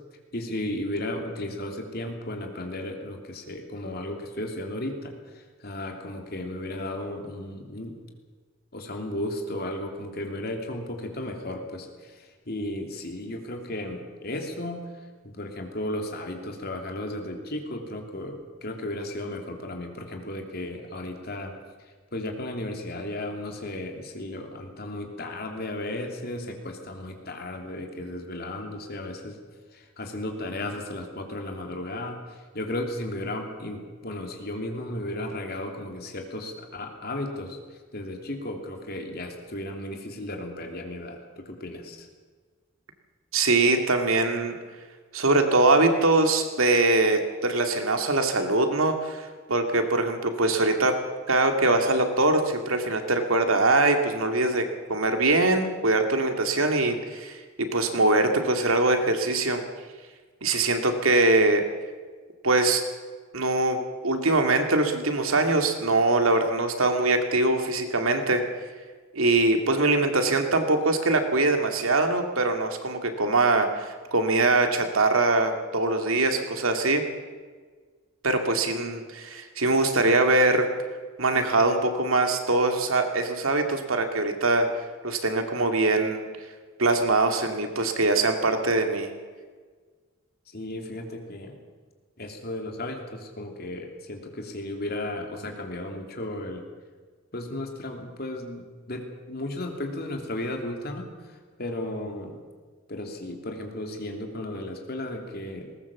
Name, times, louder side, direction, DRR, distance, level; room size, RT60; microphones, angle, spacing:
voice 1, 0.3-8.0 8.7-14.8 15.3-29.4 29.7-42.1 90.5-91.6 92.2-96.6 97.3-102.4 102.9-105.8, left 1 dB, 50° left, 3 dB, 3.0 m, -35 dB
voice 2, 43.3-44.5 45.1-51.0 51.3-59.6 60.4-61.6 62.4-62.8 63.3-68.4 69.1-77.0 78.2-80.7 81.2-84.7 85.0-86.2 86.8-89.1, right 2 dB, 90° right, 5 dB, 2.3 m, -23 dB
20.0 x 18.5 x 7.2 m, 1.5 s
head